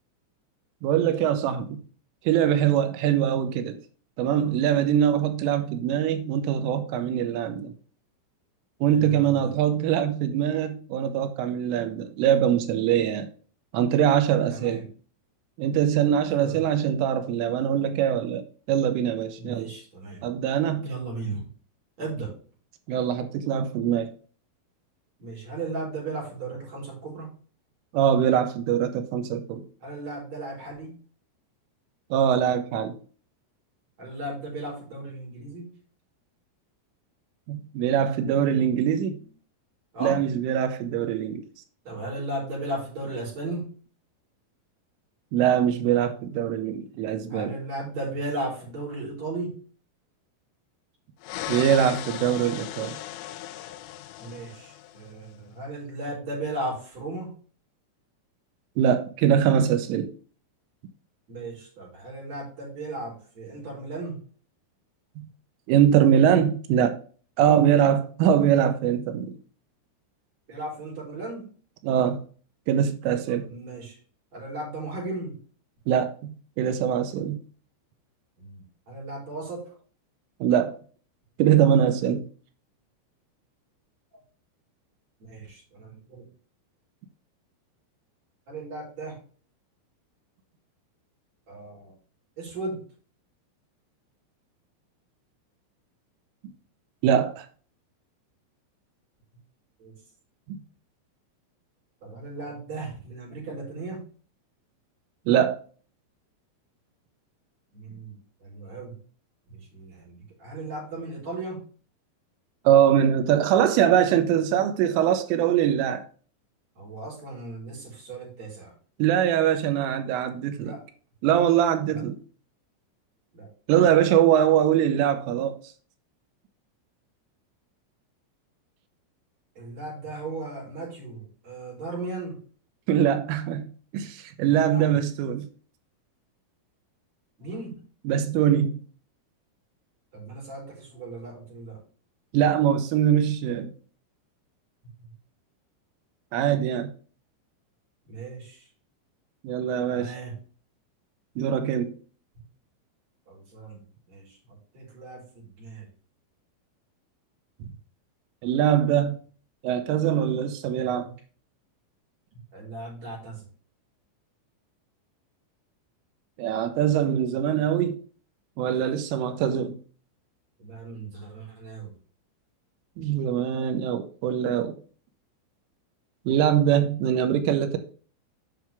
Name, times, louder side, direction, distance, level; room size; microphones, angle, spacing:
voice 1, 0.8-1.8 2.3-3.8 4.2-7.7 8.8-13.3 13.7-14.8 15.6-19.7 20.2-20.9 22.9-24.1 27.9-29.6 32.1-33.0 37.5-39.2 40.0-41.4 45.3-47.6 51.5-53.0 58.8-60.1 65.7-67.0 67.4-69.4 71.8-72.2 72.7-73.5 75.9-76.1 76.6-77.4 80.4-80.8 81.4-82.2 97.0-97.5 100.5-100.6 105.3-105.6 112.7-116.0 119.0-120.7 121.2-122.2 123.7-125.6 132.9-135.5 138.1-138.8 142.3-143.7 146.3-146.9 149.4-150.1 151.4-151.9 157.6-157.7 158.4-159.2 159.6-161.1 166.4-168.0 168.6-169.8 173.0-174.8 176.3-177.8, right 10 dB, 85° right, 3.3 m, -23 dB
voice 2, 8.9-9.5 14.5-14.8 16.3-16.6 19.4-20.2 20.8-21.5 22.0-22.3 25.2-27.3 29.8-30.9 34.0-35.7 39.2-39.3 39.9-40.2 41.9-43.7 47.3-49.5 54.2-57.3 61.3-64.2 67.4-67.6 70.5-71.5 73.5-74.0 74.3-75.3 78.4-79.7 85.2-86.3 88.5-89.2 91.5-92.0 92.4-92.8 99.8-99.9 102.0-104.0 107.7-109.0 109.5-111.6 116.8-118.7 120.6-120.8 121.9-122.0 123.3-123.5 129.6-132.4 134.4-134.9 137.4-137.7 140.1-141.8 145.0-145.1 148.1-148.7 149.9-150.4 153.3-154.4 154.7-155.9 162.5-163.5 170.6-171.9, right 2 dB, 35° right, 5.3 m, -36 dB
sound 1, 51.2-55.1, left 12 dB, 85° left, 3.2 m, -37 dB
9.2 x 5.9 x 3.5 m
omnidirectional pair, 5.9 m